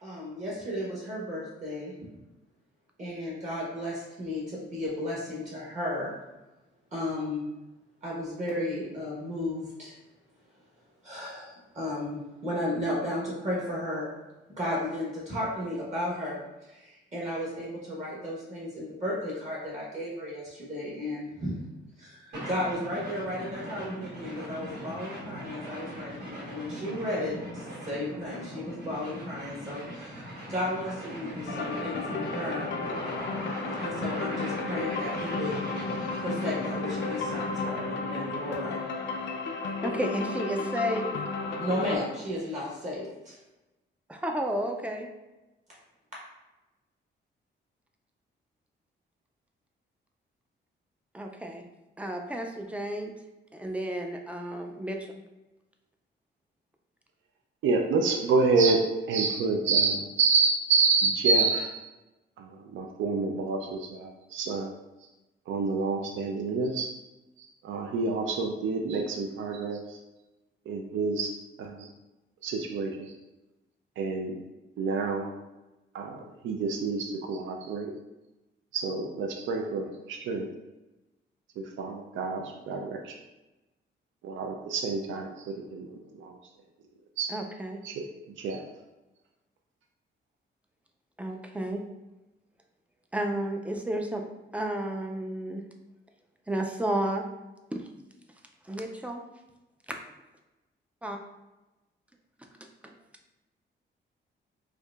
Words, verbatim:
Um, yesterday was her birthday, and God blessed me to be a blessing to her. Um, I was very uh, moved um, when I knelt down to pray for her. God began to talk to me about her, and I was able to write those things in the birthday card that I gave her yesterday. And God was right there writing that card with me again, because I was bawling crying as I was writing it. When she read it, same thing, she was bawling crying. So God wants to do some things with her. And so I'm just praying that He will perfect that which concerns her and the Lord. Okay, and she is saved? No, ma'am, she is not saved. Oh, okay. Okay. Uh, Pastor James, and then um, Mitchell. Yeah, let's go ahead and put um, Jeff, uh, my former boss's uh, son, on the long-standing list. Uh, he also did make some progress in his uh, situation, and now uh, he just needs to cooperate. So let's pray for strength to follow God's direction, while at the same time putting him on the long-standing list. Okay. Jeff. Okay. Um, is there some, um, and I saw Mitchell. Huh?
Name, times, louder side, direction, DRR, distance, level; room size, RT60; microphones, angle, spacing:
voice 1, 0.0-1.9 3.0-6.1 6.9-7.5 8.0-9.9 11.0-14.1 14.5-21.5 22.0-32.7 33.8-35.6 36.2-38.8 41.6-43.4, left 1 dB, 35° right, -5 dB, 1.0 m, -34 dB
sound 1, 22.3-37.7, equal, 55° right, 1.4 m, -40 dB
sound 2, 31.4-42.0, left 3 dB, 70° left, 0.5 m, -33 dB
voice 2, 39.8-41.1 44.1-45.1 51.1-51.6 52.0-53.1 53.5-55.0 87.3-87.8 91.2-91.8 93.1-94.2 94.5-95.6 96.5-97.2 97.7-97.8 98.6-99.2 99.9-100.0 101.0-101.2, right 1 dB, 5° right, 2 dB, 0.3 m, -32 dB
voice 3, 57.6-61.7 62.4-64.7 65.5-66.9 67.6-70.0 70.7-71.3 71.6-71.9 72.4-73.1 74.0-74.4 74.8-75.3 75.9-77.9 78.7-80.5 81.6-83.2 84.2-85.9 86.2-86.3 87.2-87.3 87.8-88.0 88.4-88.6, right 4 dB, 85° right, 3 dB, 0.5 m, -28 dB
4.5 x 2.5 x 2.4 m, 1.0 s
wide cardioid pair, 165°, 20 cm